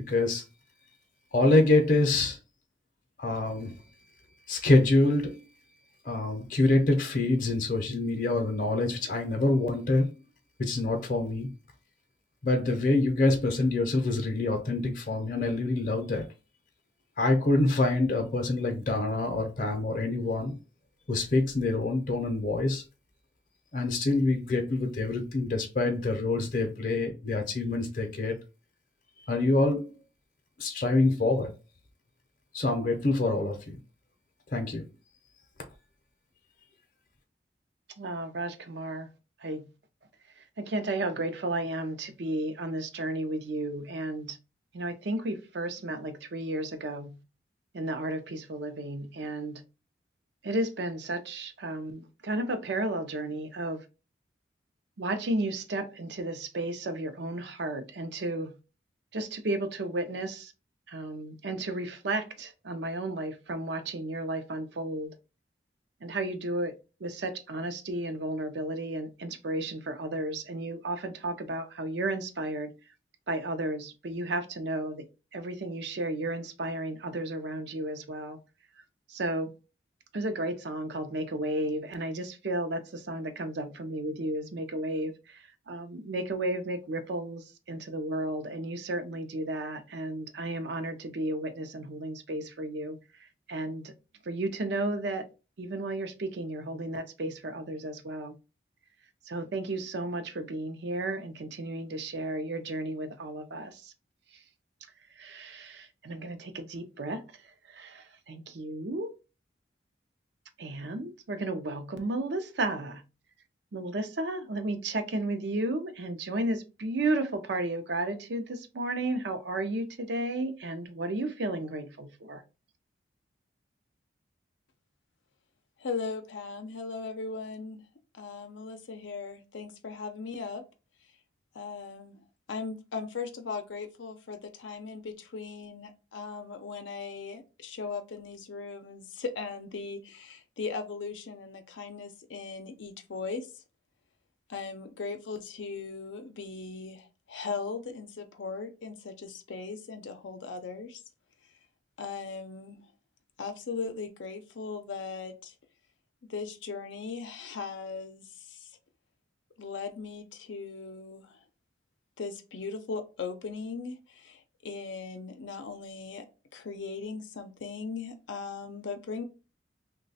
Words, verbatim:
because all I get is um, scheduled, um, curated feeds in social media or the knowledge which I never wanted, which is not for me. But the way you guys present yourself is really authentic for me, and I really love that. I couldn't find a person like Dana or Pam or anyone who speaks in their own tone and voice and still be grateful with everything despite the roles they play, the achievements they get, and you all striving forward. So I'm grateful for all of you. Thank you. Uh, Raj Kumar, I I can't tell you how grateful I am to be on this journey with you. And you know, I think we first met like three years ago in the Art of Peaceful Living, and it has been such um, kind of a parallel journey of watching you step into the space of your own heart and to just to be able to witness um, and to reflect on my own life from watching your life unfold and how you do it with such honesty and vulnerability and inspiration for others. And you often talk about how you're inspired by others, but you have to know that everything you share, you're inspiring others around you as well. So there's a great song called Make a Wave, and I just feel that's the song that comes up for me with you is Make a Wave. Um, make a wave, make ripples into the world, and you certainly do that. And I am honored to be a witness and holding space for you, and for you to know that even while you're speaking, you're holding that space for others as well. So thank you so much for being here and continuing to share your journey with all of us. And I'm going to take a deep breath. Thank you. And we're going to welcome Melissa. Melissa, let me check in with you and join this beautiful party of gratitude this morning. How are you today? And what are you feeling grateful for? Hello, Pam. Hello, everyone. Uh, Melissa here. Thanks for having me up. Um, I'm I'm first of all grateful for the time in between um, when I show up in these rooms and the the evolution and the kindness in each voice. I'm grateful to be held in support in such a space and to hold others. I'm absolutely grateful that this journey has led me to this beautiful opening in not only creating something, um, but bring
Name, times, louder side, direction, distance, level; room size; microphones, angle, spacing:
voice 1, 0.1-0.4 1.3-2.4 3.2-3.7 4.5-5.4 6.0-10.1 10.6-11.5 12.4-16.3 17.2-20.5 21.1-22.8 23.7-28.3 29.3-30.0 30.6-31.5 32.5-33.8 34.5-34.8, left 2 dB, 45° left, 0.6 m, -26 dB
voice 2, 38.0-39.1 39.4-39.7 40.4-44.4 44.7-47.2 47.7-49.6 50.4-53.8 55.0-58.6 59.1-60.5 60.9-65.1 66.0-66.8 67.0-72.7 73.3-75.1 75.3-78.4 78.8-78.9 79.1-79.5 80.1-93.9 94.2-95.3 95.6-98.4 99.3-103.9 105.2-107.3 107.7-109.1 110.6-113.0 113.7-122.4, right 2 dB, 70° right, 0.5 m, -33 dB
voice 3, 125.8-127.8 128.1-130.6 131.5-132.2 132.5-143.5 144.5-151.0 152.0-152.8 153.4-155.5 156.3-158.7 159.6-161.4 162.2-166.3 166.5-169.2, left 4 dB, 90° left, 0.5 m, -38 dB
3.1 x 2.2 x 4.0 m
head